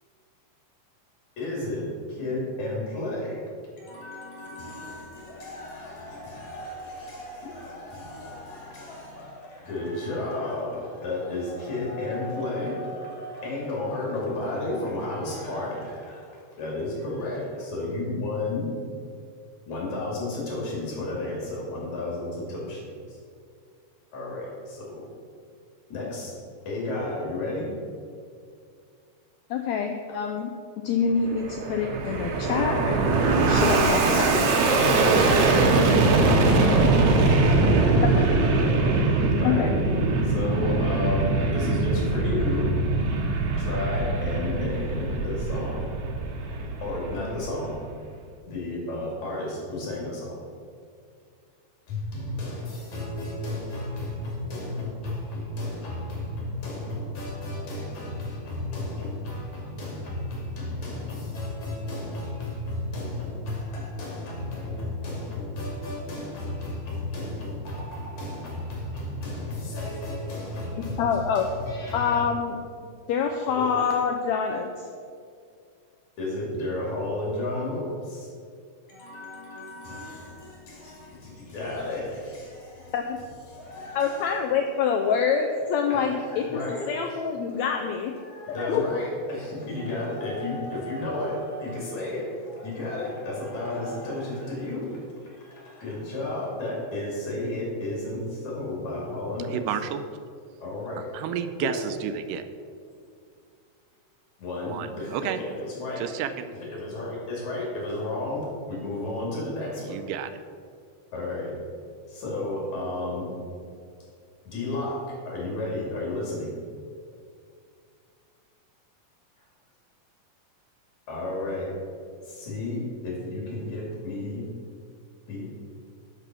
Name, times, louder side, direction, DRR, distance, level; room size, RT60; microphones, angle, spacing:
voice 1, 1.4-3.4 3.8-18.7 19.7-22.8 23.1-23.2 24.1-25.1 25.9-26.3 26.7-27.7 30.0-30.1 33.6-36.9 37.3-38.0 38.6-39.8 40.2-42.7 43.6-45.9 46.8-47.8 48.5-50.3 51.9-72.2 73.5-73.7 76.2-78.3 78.9-83.0 83.5-84.2 84.7-85.1 85.8-87.6 88.1-99.6 100.6-101.1 101.6-101.8 104.4-106.0 106.6-110.0 111.1-111.6 112.1-113.3 114.5-116.5 121.1-121.7 122.2-124.4 125.3-125.5, left 2 dB, 60° left, -3 dB, 4.0 m, -33 dB
voice 2, 29.5-30.5 30.8-33.0 33.5-34.3 38.2-38.3 39.4-39.8 71.0-71.5 71.9-72.6 73.1-74.9 82.9-83.2 83.9-88.2 88.6-89.0, left 6 dB, 80° left, 4 dB, 1.7 m, -26 dB
Fixed-wing aircraft airplane, 31.1-47.8, right 3 dB, 65° right, 2.1 m, -22 dB
voice 3, 99.5-100.0 101.1-102.5 104.6-105.4 106.0-106.5 109.1-109.4 109.8-110.4, right 9 dB, 85° right, 10 dB, 2.2 m, -31 dB
11.0 x 5.8 x 6.1 m, 2.3 s
omnidirectional pair, 3.7 m